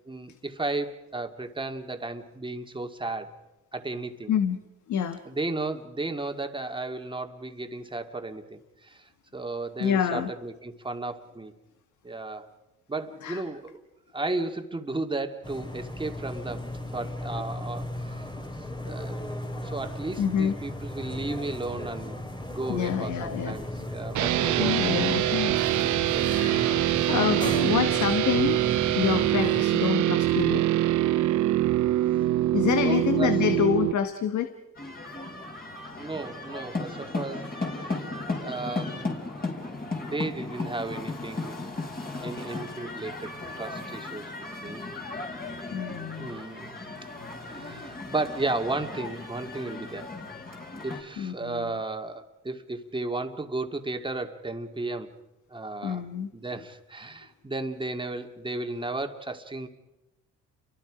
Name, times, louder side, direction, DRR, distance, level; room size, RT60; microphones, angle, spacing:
voice 1, 0.1-3.3 3.7-4.3 5.3-11.5 12.0-12.5 12.9-13.8 14.1-16.7 16.9-18.2 18.9-19.2 19.6-22.2 22.5-25.6 32.8-33.4 36.0-38.1 38.4-39.2 40.0-41.6 42.0-44.8 46.2-46.7 47.4-50.2 50.8-55.2 55.5-56.0 56.3-59.7, right 2 dB, 15° right, 5 dB, 2.1 m, -34 dB
voice 2, 4.9-5.2 9.8-10.3 13.2-13.4 20.2-20.5 22.7-23.5 24.6-25.5 26.3-28.7 28.9-30.6 32.5-34.5 38.4-38.5 45.7-46.3 51.2-51.8 55.8-56.3, left 8 dB, 70° left, 8 dB, 1.5 m, -27 dB
sound 1, 15.4-29.6, left 1 dB, 15° left, 2.6 m, -36 dB
sound 2, 24.1-33.9, right 14 dB, 75° right, 1.0 m, -24 dB
sound 3, 34.7-51.0, left 3 dB, 30° left, 5.2 m, -36 dB
30.0 x 23.5 x 5.0 m, 0.98 s
cardioid pair, 90°, 30 cm